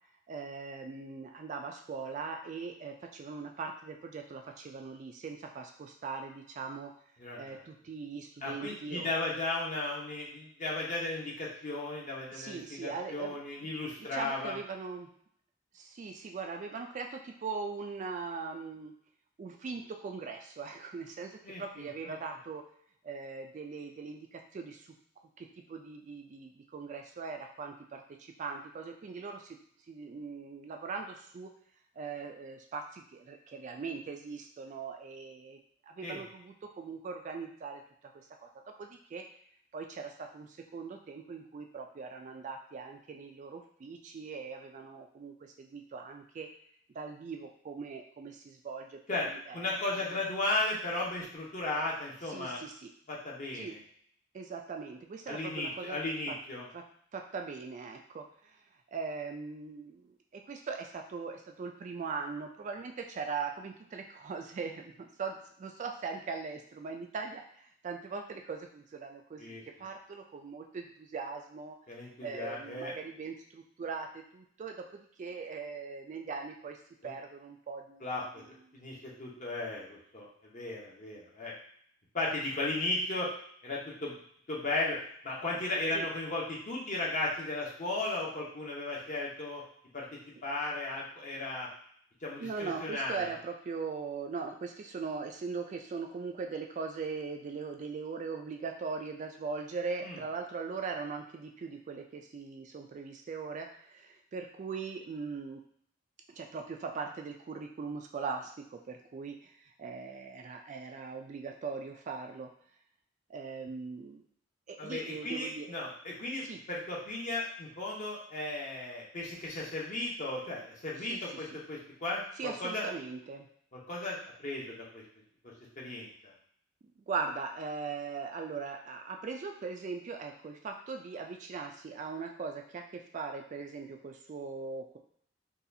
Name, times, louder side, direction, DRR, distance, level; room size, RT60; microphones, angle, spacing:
voice 1, 0.3-6.9 7.4-9.1 12.3-13.7 14.1-15.1 15.7-18.9 19.4-22.6 23.0-24.9 25.4-29.6 29.9-31.5 32.0-35.6 35.8-38.1 38.4-38.5 38.8-39.2 39.7-46.5 46.9-50.0 52.2-52.9 53.5-53.8 54.3-56.3 56.7-56.8 57.1-58.6 58.9-71.8 72.2-78.8 85.9-86.1 92.4-105.6 106.3-112.5 113.3-114.2 114.7-115.7 116.4-116.6 121.0-121.6 122.4-123.5 127.1-135.0, right 4 dB, 40° right, 3 dB, 0.3 m, -40 dB
voice 2, 7.2-7.6 8.4-14.6 21.4-22.1 36.0-36.2 49.1-49.3 49.5-52.6 53.1-53.8 55.3-56.7 69.4-69.6 71.9-72.9 77.0-77.1 78.0-80.3 80.5-81.5 82.1-83.3 83.6-84.1 84.5-85.0 85.2-89.6 89.9-91.7 92.2-93.3 100.0-100.2 114.8-122.8 123.7-125.0 125.4-126.3, left 2 dB, 40° left, -4 dB, 0.9 m, -35 dB
4.0 x 2.3 x 2.7 m, 0.64 s
head